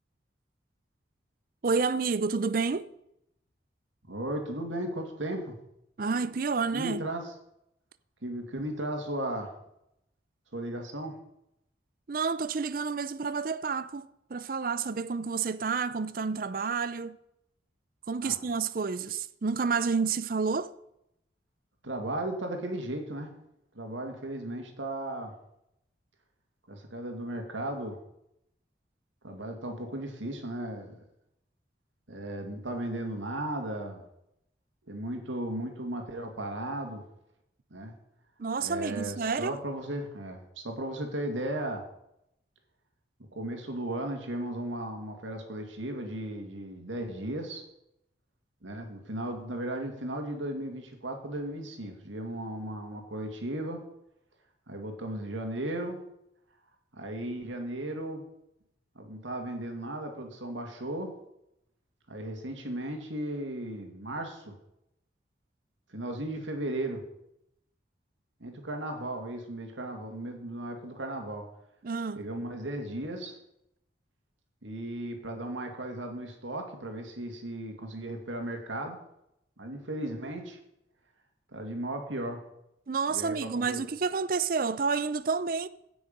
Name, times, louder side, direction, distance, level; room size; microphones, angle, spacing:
voice 1, 1.6-2.9 6.0-7.0 12.1-17.2 18.1-20.7 38.4-39.6 71.8-72.2 82.9-85.7, right 5 dB, 45° right, 0.5 m, -29 dB
voice 2, 4.1-5.6 6.7-7.3 8.2-9.5 10.5-11.2 18.2-18.4 21.8-23.3 23.7-25.3 26.7-28.0 29.2-31.0 32.1-34.0 34.8-37.0 37.7-37.9 38.6-41.8 43.3-47.6 48.6-53.8 54.7-56.0 56.9-58.2 59.0-61.1 62.1-64.6 65.9-67.0 68.4-71.5 72.1-73.4 74.6-79.0 79.6-80.6 81.5-82.4 83.1-83.8, right 1 dB, 85° right, 2.2 m, -36 dB
16.0 x 6.2 x 5.3 m
head